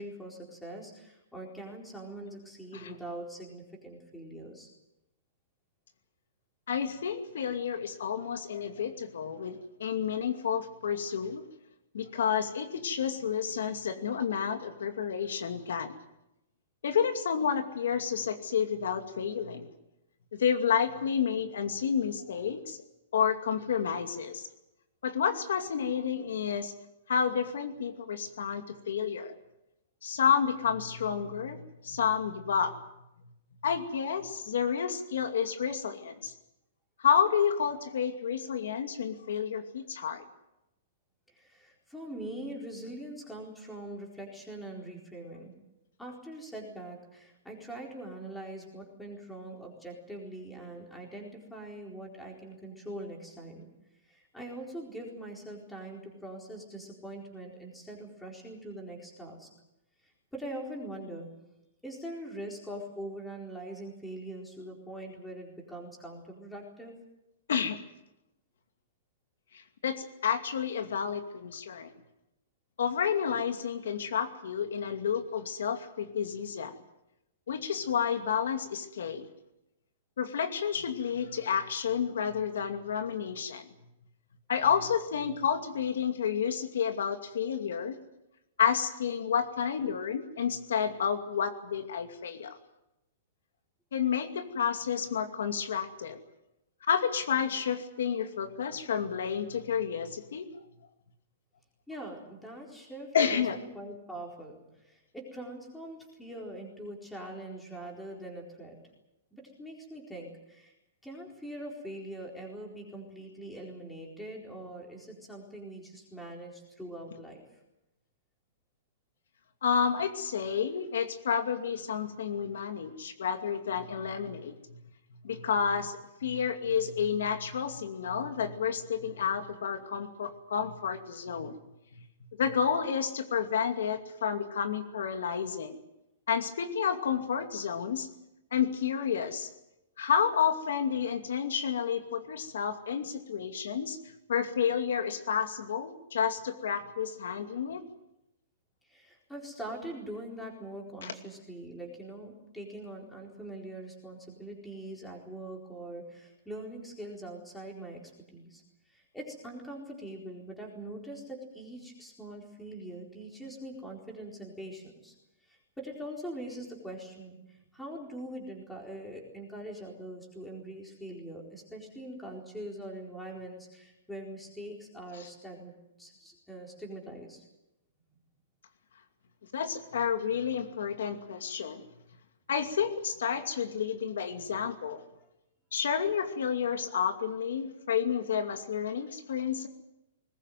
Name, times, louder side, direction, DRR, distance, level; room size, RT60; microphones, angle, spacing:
voice 1, 0.0-4.7 41.4-45.5 46.0-53.7 54.1-59.5 60.0-61.3 61.8-67.0 101.9-108.8 109.3-110.7 111.0-117.4 148.9-158.0 158.3-158.6 158.9-165.1 165.4-175.7 176.0-177.4, right 1 dB, 5° left, -1 dB, 4.3 m, -43 dB
voice 2, 6.7-11.4 11.9-16.0 16.8-19.7 20.3-22.8 23.1-24.5 25.0-26.7 27.1-29.3 30.0-32.8 33.6-36.3 37.0-40.2 67.5-67.8 69.5-71.9 72.8-76.7 77.5-79.3 80.2-83.7 84.5-88.0 88.6-92.6 93.9-96.2 96.9-100.5 103.1-103.6 119.6-124.8 125.2-131.6 131.9-132.0 132.4-135.8 136.3-138.1 138.5-139.5 140.0-144.0 144.3-147.8 151.0-151.1 175.1-175.3 179.5-181.8 182.5-185.0 185.7-189.7, left 7 dB, 75° left, 7 dB, 2.5 m, -30 dB
21.0 x 20.0 x 9.3 m, 0.90 s
hypercardioid pair, 180°, 0 cm